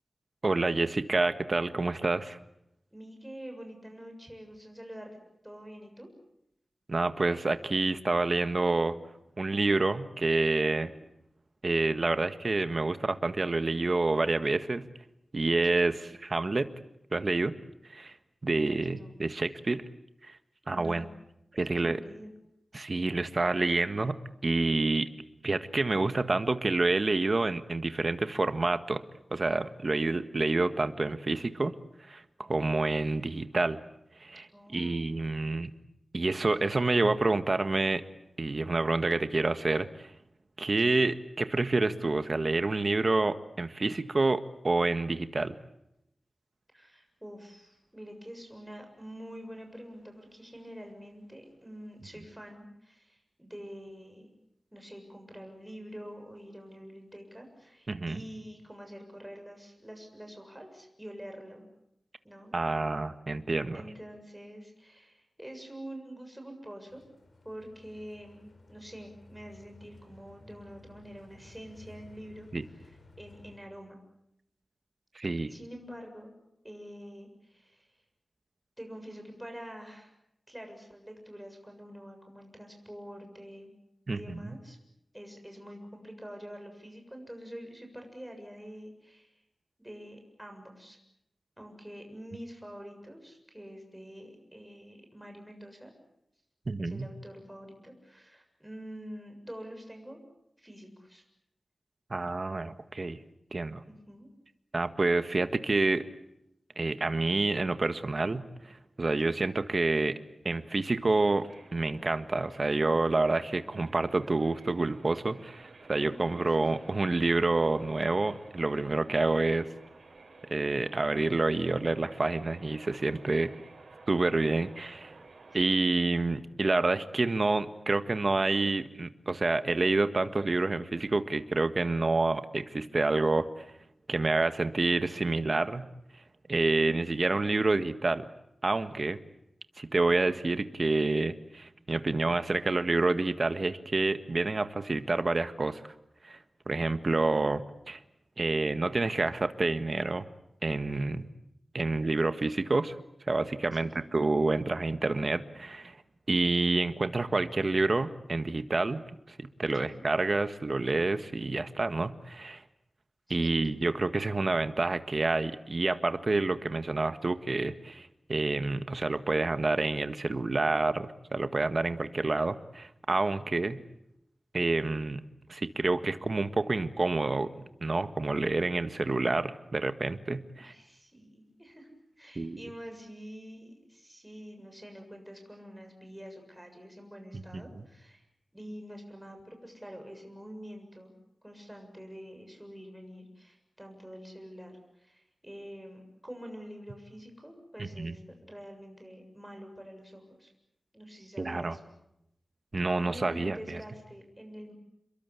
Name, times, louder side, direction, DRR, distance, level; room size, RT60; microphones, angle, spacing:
voice 1, 0.4-2.4 6.9-9.0 9.4-10.9 11.6-14.9 15.3-16.7 17.1-17.6 17.9-18.1 18.4-19.9 20.2-20.4 20.7-21.1 21.5-22.0 22.7-25.1 25.4-29.0 29.3-31.7 32.1-33.8 34.2-34.4 34.7-35.7 36.1-38.0 38.4-39.9 40.6-45.6 57.9-58.2 62.5-63.8 72.5-72.6 75.1-75.5 84.1-84.5 96.7-97.1 102.1-103.2 103.5-103.8 104.7-106.0 106.7-110.2 110.4-119.7 120.5-123.5 124.1-125.1 125.5-133.7 134.1-135.8 136.5-138.3 138.6-139.2 139.8-145.8 146.2-146.4 146.7-148.0 148.4-150.3 150.6-151.2 151.7-152.9 153.3-156.0 156.3-159.0 159.3-162.6 163.3-173.8 174.5-180.7 182.3-182.6 187.5-187.6 197.8-198.1 201.4-201.8 202.7-203.8, right 3 dB, 50° right, 10 dB, 1.7 m, -28 dB
voice 2, 2.9-5.1 5.4-6.1 10.9-11.0 15.6-15.8 18.5-19.1 20.6-21.1 21.5-22.3 34.5-35.2 40.8-40.9 46.7-54.3 54.7-61.6 62.2-62.6 63.7-67.0 67.4-74.0 75.2-76.3 76.6-77.9 78.8-80.1 80.5-83.7 84.1-84.8 85.1-89.4 89.8-91.0 91.6-95.9 96.8-100.2 100.6-101.2 103.9-104.3 109.3-109.4 116.0-116.3 125.6-125.9 153.7-154.2 159.7-160.1 163.3-163.5 180.6-181.9 182.2-188.2 188.5-191.1 191.4-200.5 200.9-201.8 203.0-204.7, equal, 5° right, 4 dB, 7.3 m, -46 dB
sound 1, 66.9-73.6, left 2 dB, 70° left, 5.4 m, -55 dB
sound 2, 111.3-125.8, right 3 dB, 80° right, 6.2 m, -53 dB
29.0 x 22.5 x 8.3 m, 0.81 s
wide cardioid pair, 90°, 0 cm